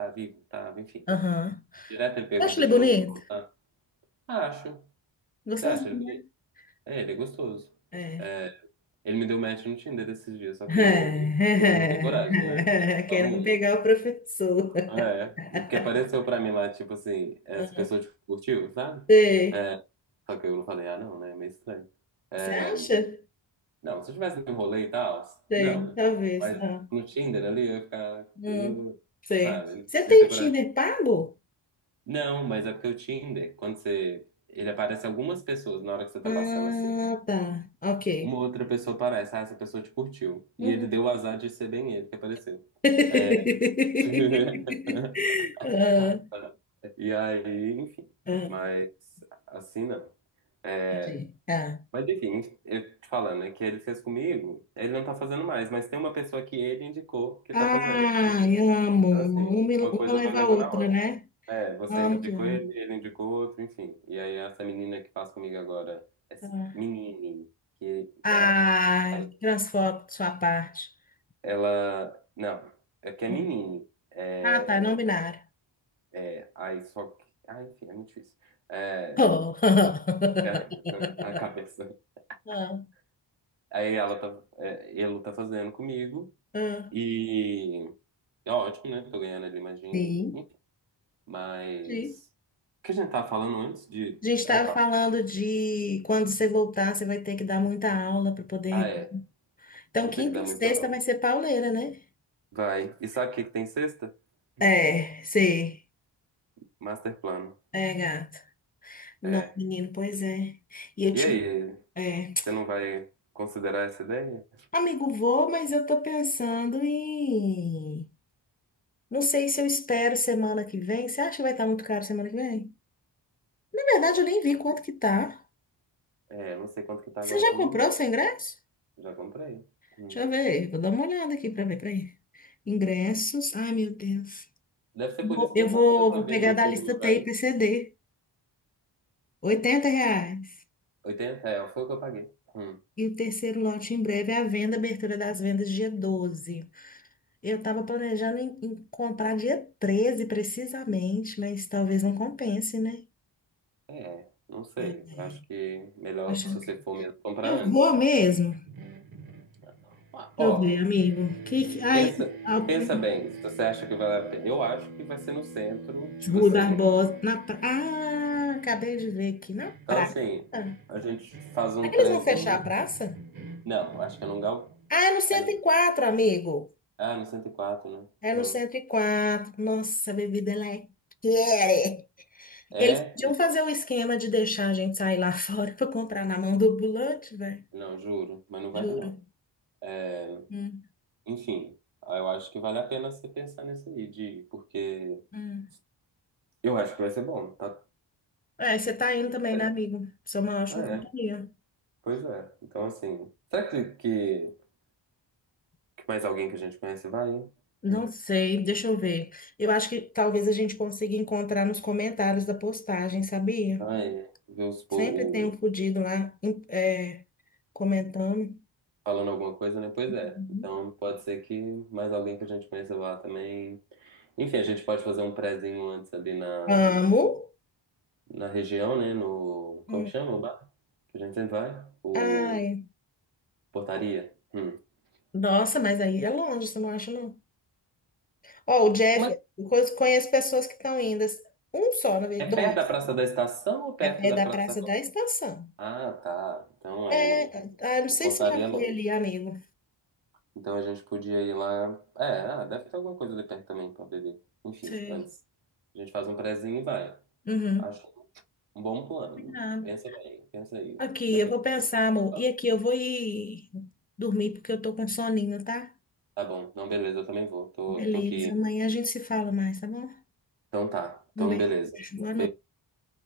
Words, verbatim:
Tá vivo, tá, enfim. Aham. Direto ele Você acha pergunta ele se eu vou bonito? voltar. Acho. Você acha ele Gostosinho, né? bonito? É, ele é gostoso. É. É, ele me deu match no Tinder esses dias, só que eu, eu não tenho coragem, né? Querendo Vamos. pegar o professor. É, porque apareceu pra mim lá, tipo assim, essa pessoa te curtiu, sabe? Sei. É, só que eu não falei, ah, não, né? É meio estranho. Você É, acha? não, se eu tivesse no rolê e tal, não, Sei, né? talvez. Mas Ah. no Tinder ali eu ia ficar, Hum, uh, sei. sabe? Você Não tem tem coragem. Tinder pago? Não, mas é porque o Tinder, quando você. Ele aparece algumas pessoas na hora que você tá passando assim. Ah, tá. Ok. Uma outra pessoa aparece, ah, essa pessoa te curtiu. E ele Uhum. deu o azar de ser bem ele que apareceu. É. Ah, E aí, enfim. ah, Mas assim não. É, entendi. Ah, mas enfim, eu te falando, né, que ele fez comigo, ele não tá fazendo mais, mas tem uma pessoa que ele indicou que tá fazendo. ai, amo. Então, assim, Uma, uma coisa uma vai leva a levando a outra, outra. né? É, você Amo indicou demais. ele, ele indicou outro, enfim. E aí essa menina que faz comigo agora, essa Ah, menine, que é, ai, transfoto sua parte. ela, não, é que é Hum. menine. Ah, tá, não É, binário. é, aí só que, ah, enfim, é muito difícil. É, Oh. a cabeça. Ah, Aí ela tá, é, ele tá fazendo comigo ah, e é ótimo, né? Tô ganhando ali mais dinheiro, sim, enfim. sim. Mas o que a gente tava falando antes de. A gente Ah, estava tá. falando de quando você voltar, você vai ter que dar muita aula para Ah, poder. é. Então, Vou ter que quinta dar e muita sexta vai aula. ser pauleira, né? Vai. E sabe o que que tem sexta? É, sei. Master plano. É, gato. Não, É. menino, pois é. E eu E te. aí, É. você não vai considerar essa ideia? Amigo, vou, mas eu tô pensando em. Não sei se eu espero semana que vem. Você acha que vai estar muito caro semana que vem? Na verdade, eu nem vi quanto que tá. É, não sei quanto que tá Você agora já também, comprou o não. seu ingresso? Já comprei. Deixa Hum. eu ver. Vou dar uma olhada aqui pra ver. Peraí. Ingressos. Ai, meu Deus. Deve ser Eu por vou, isso que eu não vou poder vou, estar vou pegar vendo da lista tudo Tape aí. C D. oitenta reais. Oitenta é, foi o que eu paguei. Hum. E o terceiro lote em breve é a venda, abertura das vendas dia doze. Eu estava planejando em, em comprar dia treze precisamente, mas talvez não compense, né? É, não sei. Acho É, que melhor se acho você que... for mesmo comprar Eu vou antes. mesmo. Ah, Deixa eu ver, ó, amigo. Que, que- ai, pensa, a- pensa bem, se você acha que vale a pena. Eu acho que vai ser no centro, tipo Rui assim. Barbosa. Na pra... Ah, acabei de ver aqui. Na Então, praça. assim, a gente faz Será um que eles vão fechar a trezinho. praça? Não, acho que é num gal. Ah, é no cento e quatro, amigo. Ah, no cento e quatro, né? É no Hum. cento e quatro. Nossa, a bebida lá é quente. Eles É? podiam fazer o esquema de deixar a gente sair lá fora pra comprar na mão do ambulante, velho. Não, juro, mas não vai dar, Juro. não. É, Hum, enfim, eu acho que vale a pena você pensar nisso aí, de, porque hum. eu acho que vai ser bom, tá? É, você tá indo também, né, É, amigo? Sou uma ótima é, companhia. pois é. Então, assim, será que, que, que mais alguém que a gente conhece vai, hein? Não Hum. sei, deixa eu ver. Eu acho que talvez a gente consiga encontrar nos comentários da postagem, sabia? Ah, é. Ver os Sempre tem um povo fudido lá, em- é, comentando. falando alguma coisa, né? Pois é. Uhum. Então, pode ser que mais alguém que a gente conhece lá também. Enfim, a gente pode fazer um prezinho antes ali na, Amo. na região, né? No. Como que Hum. chama o bar? Que a gente sempre vai? O Ai, Portaria. Hum. nossa, mas aí é longe, você não acha, não? Ó, o Jeff, Mas eu co- conheço pessoas que estão indo. Um só, na é verdade, perto da dois. Praça da Estação ou É perto perto da da Praça Praça da Rosa? Estação. Ah, tá. Então é, É, não. ah, não O sei se já Portaria é foi longe. ali, amigo. Então a gente podia ir lá. É, ah, deve ter alguma coisa ali perto também pra beber. Enfim, Sei. mas a gente faz um prezinho e vai. Uhum. Acho um bom plano. Combinado. Pensa bem, pensa aí. Aqui, eu vou Depois pensar, amor. E fala. aqui, eu vou ir dormir porque eu tô com soninho, tá? Tá bom, não, beleza, eu também vou. Tô, tô Beleza. aqui. Amanhã a gente se fala mais, tá bom? Então tá, Um então beleza. beijo. Boa noite. Beijo.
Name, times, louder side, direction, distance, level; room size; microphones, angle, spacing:
voice 1, 0.0-1.0 1.9-3.5 4.3-4.8 5.6-6.2 6.9-7.7 8.2-8.6 9.0-11.1 11.6-12.7 13.1-13.6 14.9-19.1 19.5-19.8 20.3-21.9 22.3-22.9 23.8-25.9 26.4-28.9 29.4-30.5 32.1-34.2 34.5-36.7 38.2-42.6 43.1-43.4 44.0-45.2 46.0-46.5 46.8-47.9 48.5-48.9 49.5-50.1 50.6-51.3 51.9-58.0 59.1-59.5 59.8-60.9 61.5-66.0 66.3-66.4 66.7-67.5 67.8-68.5 69.1-69.3 71.4-72.7 73.0-73.8 74.1-75.0 76.1-77.1 77.5-78.1 78.7-79.2 80.4-82.0 83.7-86.3 86.9-87.9 88.5-90.4 91.3-92.0 92.8-94.2 94.4-94.8 98.7-99.1 100.0-100.9 102.5-104.1 106.8-107.5 109.2-109.5 111.1-111.8 112.5-113.1 113.3-114.4 126.3-127.8 129.0-129.6 130.0-130.2 133.1-133.2 134.9-137.2 141.0-142.3 142.5-142.8 153.9-157.7 160.1-160.8 161.9-162.4 162.7-166.8 169.9-170.4 170.9-172.6 173.6-174.7 175.3-175.5 177.0-178.1 178.3-178.6 182.7-183.3 187.7-189.1 189.8-190.4 191.3-191.7 192.1-195.2 196.6-197.8 199.5-199.7 200.7-201.1 202.1-204.5 206.1-207.5 207.9-208.0 213.8-215.5 219.0-227.0 228.3-230.6 231.1-232.6 233.7-234.8 239.1-239.3 242.4-244.6 245.8-247.6 248.2-249.0 250.5-254.4 254.6-255.3 255.9-257.2 257.8-258.0 258.7-259.6 259.8-261.0 261.3-261.5 262.3-262.4 266.4-268.5 270.7-271.9 272.3-272.5, right 4 dB, 90° right, 1.4 m, -32 dB
voice 2, 1.1-1.9 2.4-3.2 5.5-6.1 7.9-8.3 10.7-15.0 15.5-15.9 17.6-17.9 19.1-19.6 22.5-23.2 25.5-26.8 28.4-28.9 29.3-29.6 29.9-31.3 36.2-38.3 40.6-40.9 42.8-46.3 48.3-48.6 51.1-51.8 57.5-61.2 61.9-62.6 66.4-66.8 68.2-70.9 73.3-73.5 74.4-75.4 79.2-81.4 82.5-82.9 86.5-86.9 89.9-90.4 91.9-92.2 94.2-99.2 99.7-102.0 104.6-105.8 107.7-108.4 108.8-111.4 112.0-112.5 114.7-118.1 119.1-122.7 123.7-125.4 127.3-128.5 130.1-132.1 132.7-134.4 135.2-137.9 139.4-140.5 143.0-147.0 147.4-153.1 154.8-155.4 156.3-156.7 157.4-158.6 160.4-162.1 162.5-163.1 166.2-170.1 170.5-170.8 171.9-173.2 174.9-176.7 178.2-180.9 181.2-182.0 182.4-187.6 188.7-189.2 190.5-190.9 195.3-195.7 198.6-201.5 207.8-213.9 215.0-217.2 217.8-218.6 220.4-220.7 226.7-227.5 229.9-230.1 232.1-232.8 235.3-237.4 238.4-239.3 239.6-241.4 241.7-242.7 244.0-245.7 247.1-249.6 254.9-255.2 257.5-258.0 259.5-259.9 261.0-263.9 264.2-265.9 267.9-270.1 271.4-271.6 272.1-272.5, left 3 dB, 20° left, 0.4 m, -26 dB
sound 1, 158.5-160.7 160.9-174.9, right 4 dB, 50° right, 0.9 m, -43 dB
4.9 x 2.9 x 3.4 m
wide cardioid pair, 110°, 44 cm